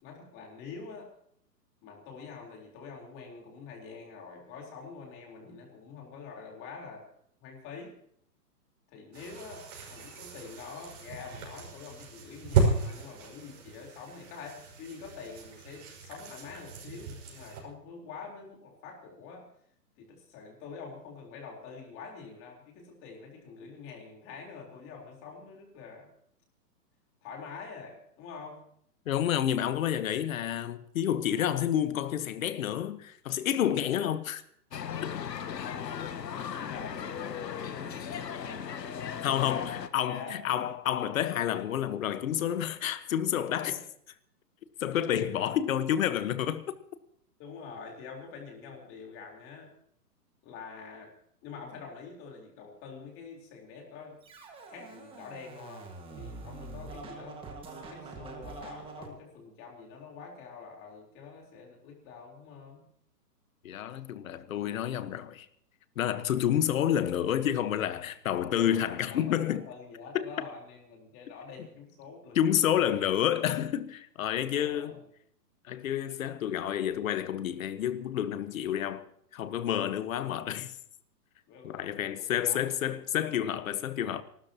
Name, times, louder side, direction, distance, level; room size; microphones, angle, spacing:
voice 1, 0.0-1.1 1.8-7.0 7.4-7.9 8.9-19.5 20.0-26.1 27.2-28.6 35.6-36.1 36.3-38.9 39.2-40.4 43.6-43.8 45.2-45.3 47.4-49.7 50.4-51.1 51.4-54.1 54.7-57.4 57.9-62.8 68.6-72.8 74.5-75.0 80.2-80.3 81.5-82.9, left 5 dB, 25° left, 4.0 m, -46 dB
sound 1, 9.1-17.6, right 4 dB, 45° right, 5.6 m, -34 dB
voice 2, 29.1-34.4 35.0-35.1 39.2-43.7 44.8-46.7 63.6-65.5 66.0-69.6 70.1-70.3 72.3-75.0 75.7-79.1 79.3-80.7 81.6-84.2, left 10 dB, 55° left, 1.4 m, -29 dB
sound 2, 34.7-39.9, left 8 dB, 90° left, 1.4 m, -37 dB
Scratching (performance technique), 54.2-59.1, right 3 dB, 10° right, 1.8 m, -44 dB
30.0 x 13.0 x 3.0 m
hypercardioid pair, 150°, 48 cm